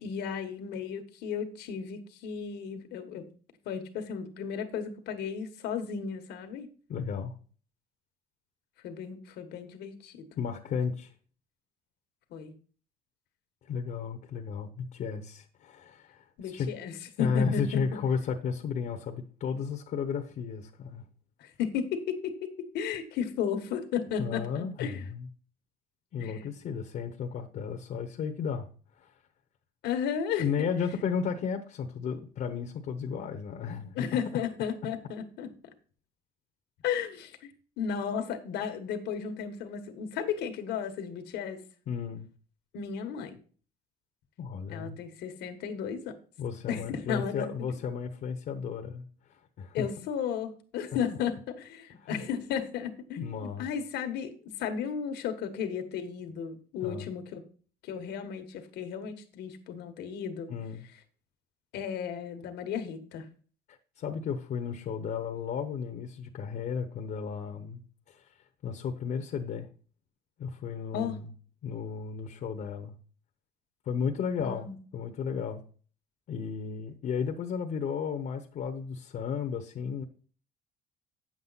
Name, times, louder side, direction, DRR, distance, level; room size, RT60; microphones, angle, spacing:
voice 1, 0.0-3.3 3.6-6.7 8.8-10.3 12.3-12.5 16.4-17.9 21.4-25.1 26.2-26.5 29.8-30.7 33.9-35.5 36.8-37.5 37.8-41.6 42.7-43.4 44.7-46.2 46.7-47.7 49.7-54.3 54.6-57.4 57.8-60.5 61.7-63.3 70.9-71.2 74.4-74.8, left 7 dB, 80° left, 8 dB, 1.4 m, -34 dB
voice 2, 6.9-7.4 10.4-11.1 13.6-16.7 17.2-21.0 24.2-25.3 26.1-28.7 29.0-29.1 30.4-34.2 41.9-42.3 44.4-45.0 46.4-49.9 51.1-51.2 52.0-52.2 53.2-53.7 56.8-57.1 60.5-60.9 64.0-67.8 68.1-68.3 68.6-69.7 70.4-71.2 71.6-73.0 73.9-74.7 74.9-75.6 76.3-80.0, left 6 dB, 55° left, 5 dB, 1.0 m, -34 dB
8.8 x 7.4 x 4.1 m, 0.42 s
cardioid pair, 110°, 17 cm